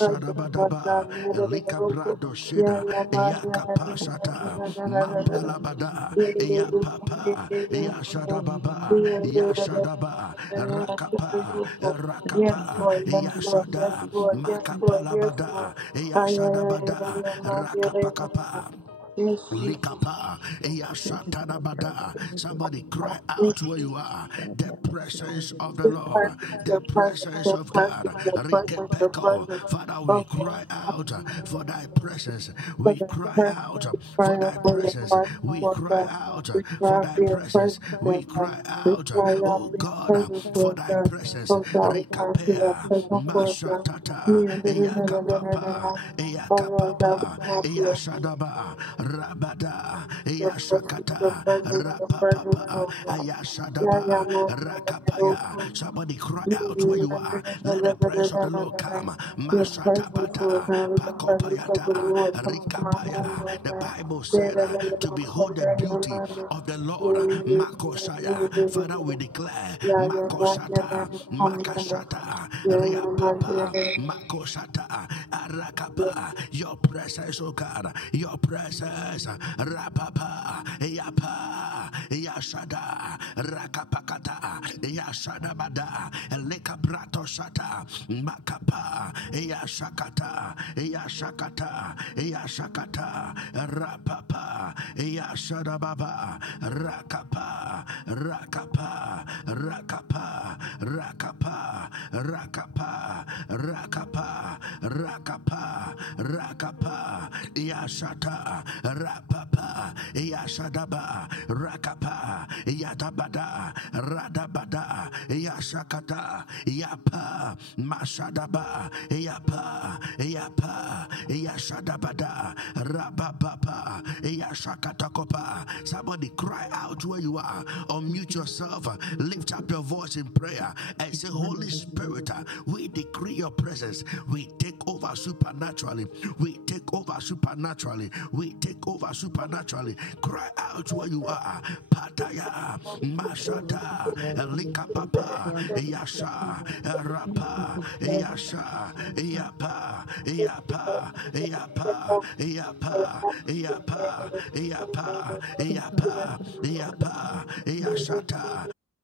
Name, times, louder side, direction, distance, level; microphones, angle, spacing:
voice 1, 0.0-4.6 4.9-5.1 5.3-7.4 7.7-9.0 9.3-12.2 12.5-14.0 14.5-14.7 15.0-15.7 15.9-17.7 18.2-18.6 19.5-22.1 22.6-22.7 23.0-24.4 25.1-26.6 27.0-28.8 29.1-33.9 34.3-45.9 46.2-55.0 55.2-58.9 59.2-62.6 63.0-66.2 66.7-71.0 71.3-73.7 74.0-74.5 74.9-76.6 76.9-77.7 78.0-83.3 83.6-83.8 84.1-86.4 86.9-87.8 88.1-89.8 90.2-93.7 94.3-98.4 98.8-101.0 101.4-102.4 102.8-104.5 104.9-113.7 113.9-114.4 114.7-117.5 117.8-124.0 124.2-125.1 125.3-129.3 129.7-130.0 130.4-132.2 132.5-132.8 133.2-133.5 133.8-134.4 135.0-135.2 135.6-136.0 136.4-137.2 137.6-138.4 139.0-140.7 141.1-142.7 143.0-144.5 144.9-151.0 151.3-153.0 153.5-154.2 154.5-155.1 155.6-156.4 156.6-158.6, left 4 dB, 85° left, 1.5 m, -30 dB
voice 2, 0.6-2.2 2.6-3.8 4.6-5.5 6.2-6.8 7.3-7.9 8.3-8.4 8.9-9.9 10.5-11.9 12.3-12.5 12.8-15.7 16.1-18.1 19.2-19.8 23.4-23.5 25.8-26.3 26.7-27.1 27.4-27.9 28.2-29.6 30.1-30.5 32.8-33.0 33.4-33.5 34.2-35.3 35.6-36.1 36.5-37.7 38.1-38.5 38.9-39.6 40.1-41.1 41.5-43.8 44.3-46.0 46.5-47.2 47.4-48.0 50.4-50.8 51.2-53.2 53.8-54.5 55.2-55.6 56.5-59.0 59.5-61.0 61.3-63.9 64.3-65.0 65.4-66.5 67.0-67.7 68.0-68.9 69.8-71.0 71.4-72.0 72.6-74.0 76.0-76.1 140.9-141.3 142.9-143.0 143.5-143.6 145.1-145.2 145.7-145.8 148.1-148.2 150.4-150.5 150.9-151.0 151.8-152.2 152.9-153.3 154.0-154.4 154.9-155.4 156.2-156.3 156.5-156.6 157.9-158.7, right 1 dB, 5° right, 0.3 m, -24 dB
voice 3, 4.0-4.7 5.1-6.7 7.8-8.0 8.4-9.8 12.2-14.8 21.0-23.2 24.4-26.3 26.7-26.8 128.3-128.5 129.1-129.7 131.3-132.5 143.2-146.0 146.4-146.6 147.3-148.4 149.1-149.5 155.7-156.1 156.4-157.9, left 1 dB, 50° left, 1.5 m, -37 dB
head